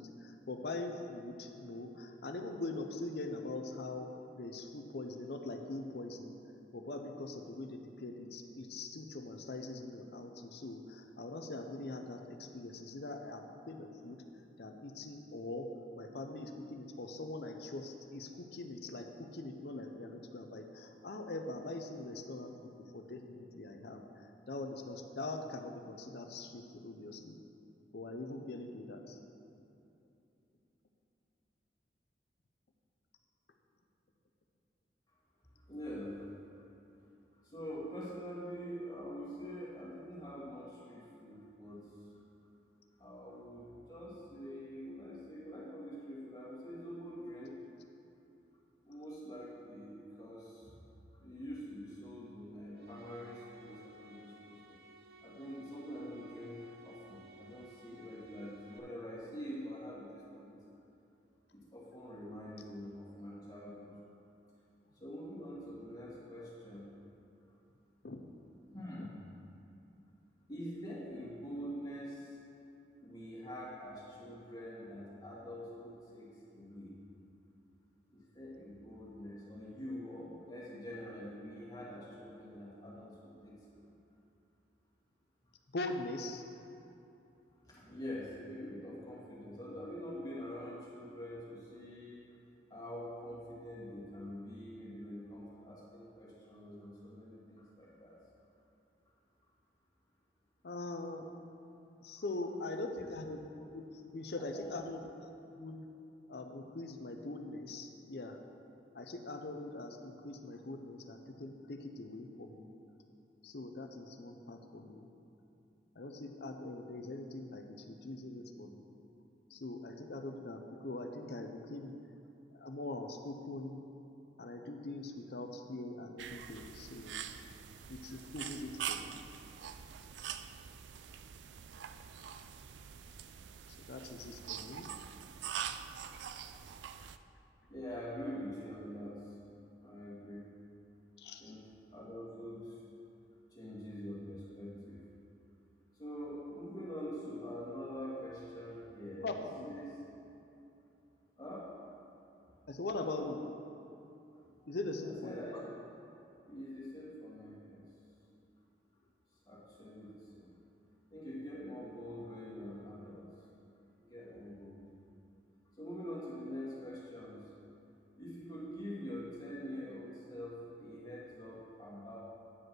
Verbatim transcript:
for buying food, no, and even growing up, still hearing about how there's food poisoning, not like real poisoning, but probably because of the way they prepared it, it still traumatizes me out. So I will not say I've really had that experience. It's either I have prepared the food that I'm eating, or my family is cooking it, or someone I trust is cooking it, like cooking it, not like we are going to go and buy it. However, have I eaten restaurant food before? Definitely I have. That one is not, that one cannot be considered street food, obviously. But I even barely do that. Yeah. So personally, I would say I didn't have much street food, but I would just say, would I say, would I call it street food? I would say Zobo drink, most likely because it used to be sold in my primary school and secondary school. So I think it's something I don't drink often. I don't see it regularly. So whenever I see it or I have a taste of it, it often reminds me of my childhood. So moving on to the next question. Hmm. Is there a boldness we had as children that adulthood takes away? Is there a boldness, or you, or let's say generally, we had as children that adulthood takes away? Boldness. Yes, a little bit of confidence. Have have you not been around children to see how confident they can be, maybe when it comes to asking questions and so many things like that? Uh, so I don't think I have a, in short, I think adulthood has even um, increased my boldness. Yeah, I think adulthood has increased my boldness than taking take it away from me. So that is one part for me. I don't think ad- uh, there is anything like it's reducing it for me. So I think adulthood have because I think I became more outspoken and I do things without fear and everything. So it's improving it for me. So that is it for me. Yeah, I agree with you on that. I agree. I think adulthood changes your perspective. So, moving on to another question here. What It about you? says, uh, I said, what about you? Is it the I same for said you? I should, it's the same for me. It's, it's actually the same. I think you get more bold when you're an adult. You get more bold. So, moving on to the next questions. If you could give your ten year old self a heads up about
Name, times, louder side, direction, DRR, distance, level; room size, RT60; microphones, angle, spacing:
voice 1, 0.0-6.4 6.7-14.2 14.6-15.7 16.0-22.5 22.8-27.4 27.9-29.2 68.0-68.3 68.9-69.1 85.7-86.4 100.6-101.3 102.0-105.9 106.3-108.4 108.9-112.7 113.4-115.1 116.0-118.8 119.5-121.9 122.5-123.8 124.4-127.2 127.9-129.1 133.7-134.9 141.2-141.4 149.2-149.7 152.7-153.4 154.7-155.4, left 2 dB, 65° left, 5 dB, 0.7 m, -42 dB
voice 2, 35.7-36.3 37.4-41.9 43.0-47.6 48.8-50.7 51.2-54.8 55.2-60.6 61.7-63.9 65.0-66.9 68.7-69.3 70.5-72.4 73.0-76.9 78.1-83.9 87.6-92.2 92.7-98.2 104.3-104.7 135.7-135.9 137.7-139.4 139.8-140.5 141.4-141.6 141.9-142.8 143.5-145.0 145.9-149.3 149.6-150.0 151.4-151.7 154.6-154.7 155.2-155.6 156.5-157.8 159.5-160.5 161.1-163.5 164.1-164.8 165.8-167.5 168.2-172.2, equal, 20° left, -8 dB, 2.2 m, -45 dB
sound 1, 52.7-58.8, right 1 dB, 60° right, 0.7 m, -58 dB
sound 2, 126.2-137.2, right 8 dB, 85° right, 0.4 m, -44 dB
9.8 x 5.2 x 6.1 m, 2.8 s
head